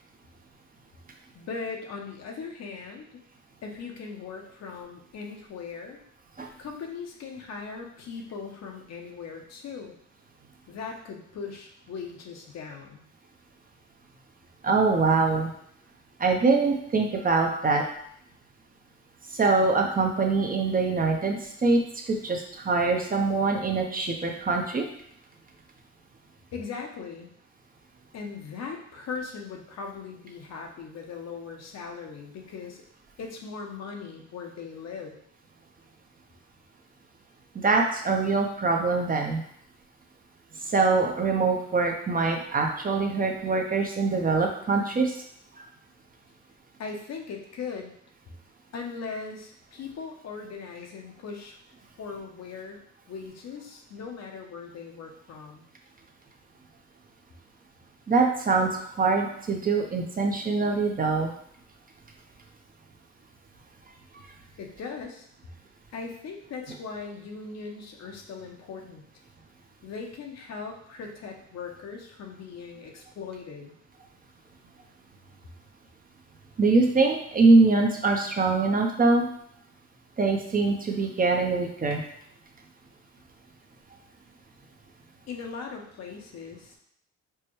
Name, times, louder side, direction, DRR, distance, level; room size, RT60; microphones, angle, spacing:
voice 1, 1.3-3.2 3.6-6.0 6.6-10.0 10.7-13.0 26.5-27.3 28.1-32.8 33.2-35.2 46.8-47.9 48.7-51.6 52.0-55.7 64.6-65.3 65.9-69.0 69.8-73.7 85.3-86.8, left 5 dB, 60° left, 2 dB, 0.8 m, -39 dB
voice 2, 14.6-15.5 16.2-17.8 19.3-21.8 22.1-24.8 37.5-39.4 40.7-45.1 58.1-61.3 76.6-79.3 80.2-82.0, right 3 dB, 30° right, 2 dB, 0.6 m, -23 dB
4.6 x 2.1 x 3.0 m, 0.68 s
cardioid pair, 90°, 30 cm